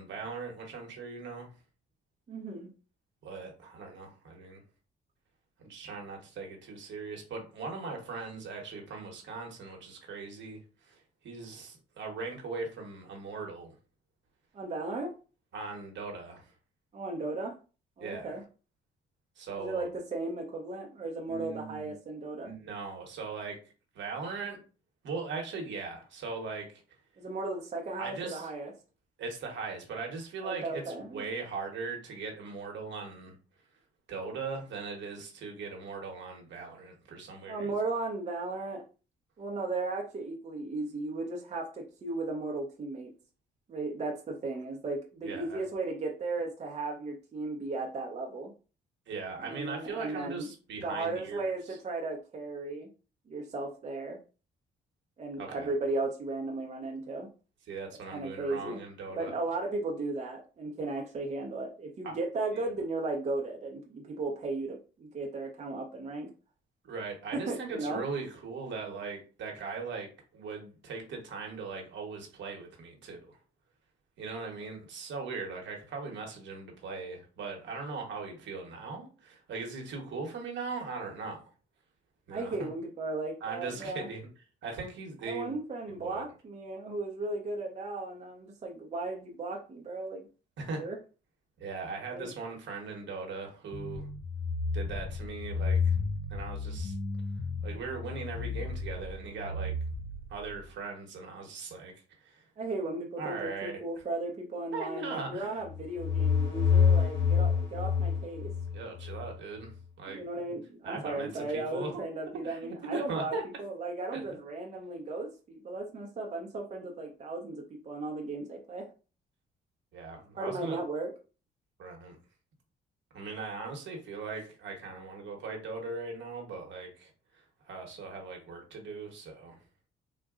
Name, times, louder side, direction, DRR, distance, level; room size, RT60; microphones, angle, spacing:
voice 1, 0.0-1.5 3.2-4.6 5.6-13.7 15.5-16.5 18.0-18.4 19.4-19.9 21.3-21.9 22.4-23.6 23.9-24.6 25.0-26.8 28.0-28.5 29.2-33.3 34.1-37.7 45.2-45.6 49.1-51.8 55.4-55.7 57.7-59.3 62.0-62.2 62.6-62.7 66.8-73.4 74.2-81.4 82.3-82.7 83.4-84.2 84.6-85.6 85.9-86.2 90.6-90.8 91.6-94.1 94.7-96.0 96.3-97.0 97.6-99.7 100.3-101.9 102.2-102.4 103.2-103.8 104.7-105.6 106.7-106.9 108.7-110.2 110.8-111.9 112.4-113.4 114.1-114.4 119.9-120.8 121.8-122.2 123.1-129.6, right 4 dB, 70° right, 1 dB, 1.0 m, -39 dB
voice 2, 2.3-2.7 14.5-15.1 16.9-17.5 18.0-18.4 19.6-22.5 27.2-28.7 30.4-31.3 37.5-38.8 39.4-43.1 43.7-48.5 49.4-50.5 50.8-52.9 53.3-54.2 55.2-57.3 58.1-58.8 59.1-66.3 67.3-68.0 82.3-84.1 85.2-90.3 90.8-91.0 92.1-92.3 102.6-108.5 110.1-118.9 120.4-121.1, right 2 dB, 35° right, 0 dB, 0.7 m, -36 dB
sound 1, 93.7-100.6, left 4 dB, 50° left, 0.4 m, -33 dB
sound 2, 105.7-109.3, left 7 dB, 70° left, 0.8 m, -26 dB
3.7 x 2.2 x 2.4 m, 0.34 s
cardioid pair, 90°, 20 cm